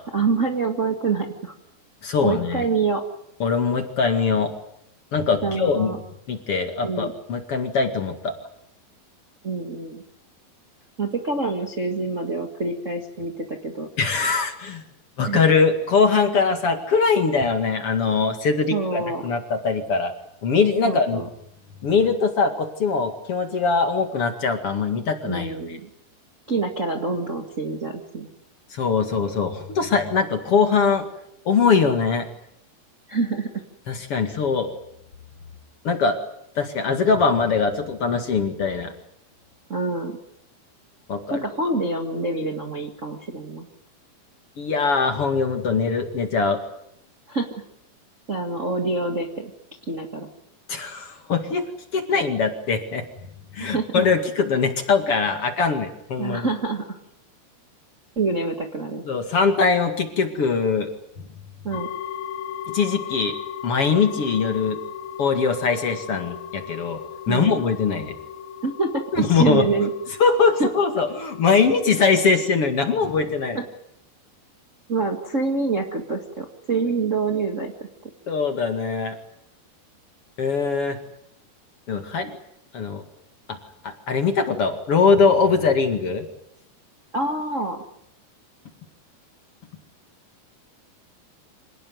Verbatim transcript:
あんまり覚えてないな。もう一回そうね。見よ俺ももう一回見よう。なんかう。じゃあ、今日見て、やっぱうん、もう一回見たいと思った。うんうん。マズカバンの囚人までは繰り返して見てたけど、わかる。後半からさ、暗いんだよね。あの、セドリックが亡くそなったあたりから。見る、う、なんか、そうそ見るとさ、こっちも気持ちが重くなっちゃうからあんまり見たくう。うん。好ないよね。きなキャラどんどん死んじゃうしね。そうそうそう。ほんとさ、なんか後半、重いよね。確かにそう。なんか、確かにアズカバンまでがちょっと楽しいみたいな。うん。なんかわかる。本で読んでみるのもいいかもしれんな。いやー、本読むと寝る、寝ちゃう。じゃあ、あの、オーディオで聞きながら。俺は聞けないんだって。俺を聞くと寝ちゃうからあかんねん。ほんまに。すぐ眠たくなる。そう、さん体を結局、うん。一時期、毎日夜、オーディオ再生したんやけど、何も覚えてないで。一瞬でもう、ね。そうそうそう。毎日再生してんのに何も覚えてないの。まあ、睡眠薬としては、睡眠導入剤として。そうだね。えー、でも、はい、あの、あ、あ、あれ見たこと、ロード・オブ・ザ・リング。ああ、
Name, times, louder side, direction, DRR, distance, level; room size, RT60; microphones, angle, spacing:
voice 1, 0.1-1.5 2.2-3.0 5.4-6.0 6.8-7.1 9.4-10.0 11.0-13.9 15.3-15.4 18.7-19.2 20.8-21.3 25.2-25.9 26.5-28.3 33.1-33.5 39.7-40.2 41.3-43.7 47.3-47.5 48.3-49.5 49.9-50.3 53.6-54.0 56.2-57.0 58.1-59.1 61.6-61.9 67.3-67.6 68.6-69.9 70.6-70.7 73.5-73.6 74.9-77.9 87.1-87.8, right 3 dB, 80° right, 3 dB, 0.6 m, -26 dB
voice 2, 2.0-2.6 3.4-4.5 5.1-5.9 6.3-8.3 14.0-14.8 15.2-20.1 20.4-21.2 21.8-25.5 28.7-31.1 31.5-32.3 33.9-34.7 35.8-36.2 36.6-38.9 41.1-41.5 44.6-46.6 50.7-51.7 51.9-53.1 53.5-56.5 59.1-60.9 62.7-63.4 63.6-64.8 65.2-67.0 67.3-68.1 69.1-69.7 70.2-73.6 78.3-79.2 80.4-81.0 81.9-82.3 82.7-83.0 83.5-83.6 83.8-86.2, left 5 dB, 45° left, 6 dB, 2.3 m, -22 dB
sound 1, 61.7-72.5, left 8 dB, 85° left, 3.5 m, -37 dB
26.0 x 18.5 x 9.5 m, 0.77 s
omnidirectional pair, 4.9 m